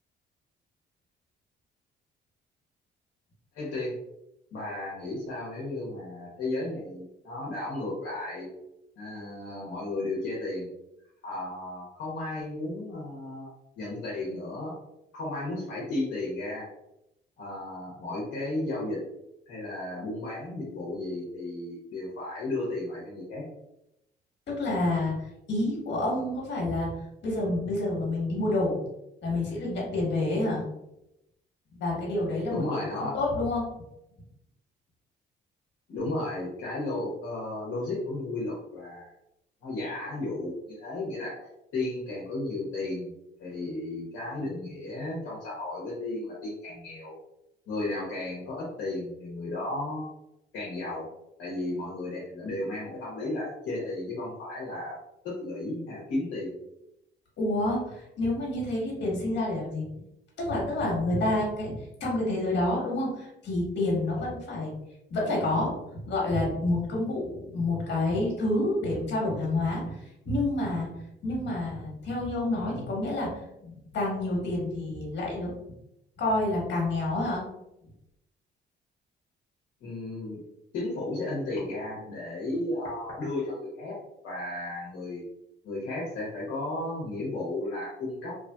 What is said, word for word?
Thế Tiên, bà nghĩ sao nếu như mà thế giới này nó đảo ngược lại, à, mọi người đều che tiền, à, không ai muốn ờ, nhận tiền nữa, không ai muốn phải chi tiền ra, à, mọi cái giao dịch hay là buôn bán dịch vụ gì thì đều phải đưa tiền lại cho người khác. Tức là ý của ông có phải là bây giờ bây giờ mà mình đi mua đồ là mình sẽ được nhận tiền về ấy hả? Và cái điều đấy là một Đúng điều rồi, không nó tốt đúng không? đúng rồi, cái lô, ờ, logic cũng như quy luật là nó giả dụ như thế, nghĩa là tiên càng có nhiều tiền thì cái định nghĩa trong xã hội với tiên là tiên càng nghèo, người nào càng có ít tiền thì người đó càng giàu, tại vì mọi người đều, đều mang một cái tâm lý là chê tiền chứ không phải là tích lũy hay là kiếm tiền. Ủa, nếu mà như thế thì tiền sinh ra để làm gì? Tức là tức là người ta cái trong cái thế giới đó đúng không? Thì tiền nó vẫn phải vẫn phải có, gọi là một công cụ, một cái thứ để trao đổi hàng hóa. Nhưng mà nhưng mà theo như ông nói thì có nghĩa là càng nhiều tiền thì lại được coi là càng nghèo á hả? Ừm, Chính phủ sẽ in tiền ra để ờ, đưa cho người khác, và người người khác sẽ phải có nghĩa vụ là cung cấp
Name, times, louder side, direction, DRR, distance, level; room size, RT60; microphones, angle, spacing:
voice 1, 3.5-4.0 4.5-8.5 9.0-10.7 11.2-13.5 13.8-14.8 15.1-16.7 17.4-19.0 19.5-23.4 32.5-33.2 35.9-39.1 39.6-43.1 43.4-47.2 47.7-50.1 50.5-51.1 51.4-55.0 55.2-56.6 79.8-80.4 80.7-84.0 84.2-85.2 85.6-88.3, left 2 dB, 80° left, -6 dB, 1.0 m, -34 dB
voice 2, 24.5-26.9 27.2-28.8 29.2-30.6 31.7-32.6 33.1-33.6 57.4-59.9 60.4-64.7 65.1-70.9 71.2-75.5 76.2-77.4, left 2 dB, 65° left, -3 dB, 1.4 m, -28 dB
3.2 x 2.5 x 2.2 m, 0.85 s
cardioid pair, 90°, 20 cm